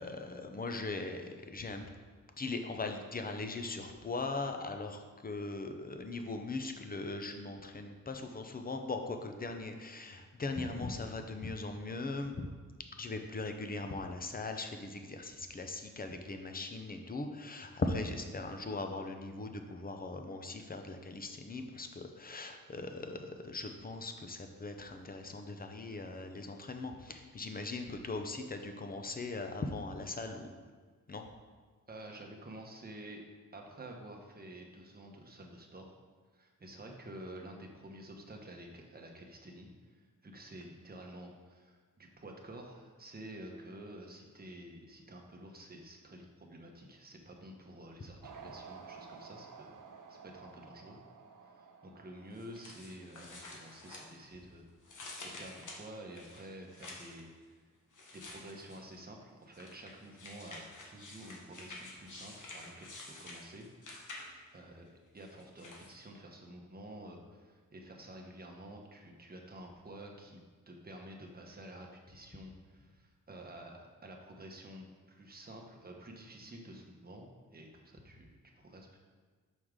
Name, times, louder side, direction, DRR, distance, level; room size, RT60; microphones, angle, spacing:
voice 1, 0.0-1.9 2.4-12.5 13.0-30.5 31.1-31.3, left 3 dB, 30° left, 5 dB, 0.6 m, -39 dB
voice 2, 31.9-33.2 33.5-35.9 36.3-51.0 51.4-54.7 55.4-57.6 58.1-60.6 60.9-63.7 64.0-64.2 64.5-64.9 65.1-70.4 70.7-79.0, right 1 dB, 30° right, 1 dB, 0.9 m, -50 dB
sound 1, 48.2-52.9, right 5 dB, 75° right, 0.6 m, -52 dB
sound 2, 52.3-54.5 54.8-57.2 57.9-59.0 59.5-64.5 65.2-65.9, left 2 dB, 65° left, 1.2 m, -49 dB
6.3 x 4.7 x 3.7 m, 1.5 s
cardioid pair, 80°, 32 cm